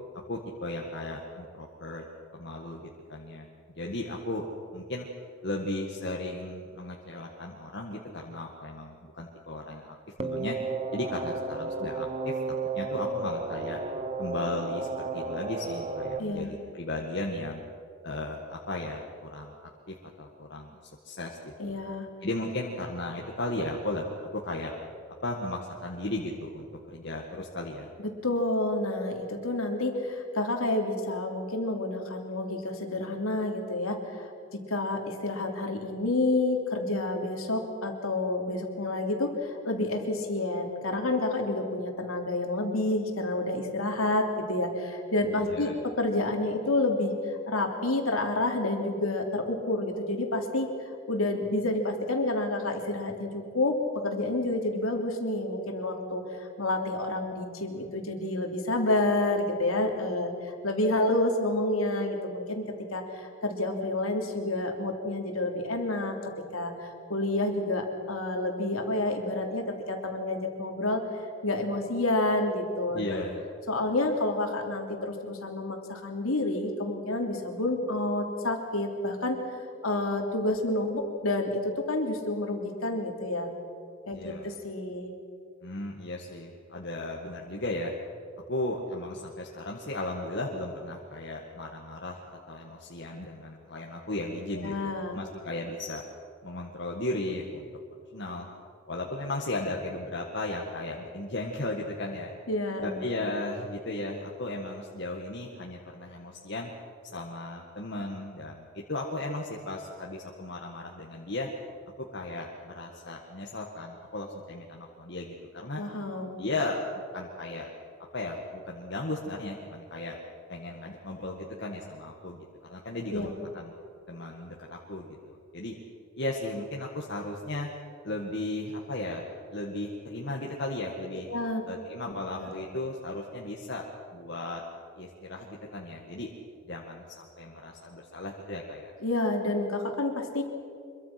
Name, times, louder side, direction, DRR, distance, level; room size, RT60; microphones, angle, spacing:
voice 1, 0.3-2.0 2.3-3.5 3.8-5.1 5.4-10.6 10.9-12.4 12.8-13.8 14.2-17.6 18.0-20.8 21.0-21.8 22.2-24.1 24.3-24.7 25.2-27.9 45.3-45.8 72.9-73.4 84.1-84.5 85.6-87.9 88.5-92.2 92.5-96.0 96.4-97.7 98.1-98.5 98.9-102.3 102.8-106.7 107.1-111.5 112.1-115.8 116.4-116.8 117.1-117.7 118.1-120.2 120.5-122.4 122.7-123.7 124.1-125.8 126.2-127.7 128.0-131.3 131.7-133.8 134.1-134.6 134.9-136.3 136.6-138.9, left 2 dB, 55° left, -1 dB, 1.8 m, -35 dB
sound 1, 10.2-16.2, right 3 dB, 30° right, 1.0 m, -33 dB
voice 2, 16.2-16.5 21.6-22.1 28.0-50.7 51.1-56.2 56.6-62.7 62.9-66.7 67.1-71.0 71.4-73.2 73.7-79.4 79.8-83.5 84.1-85.1 94.6-95.2 102.5-103.0 115.8-116.4 123.1-123.3 131.3-131.6 132.4-132.5 139.0-140.4, left 2 dB, 80° left, 3 dB, 3.1 m, -29 dB
25.5 x 23.0 x 6.0 m, 2.4 s
head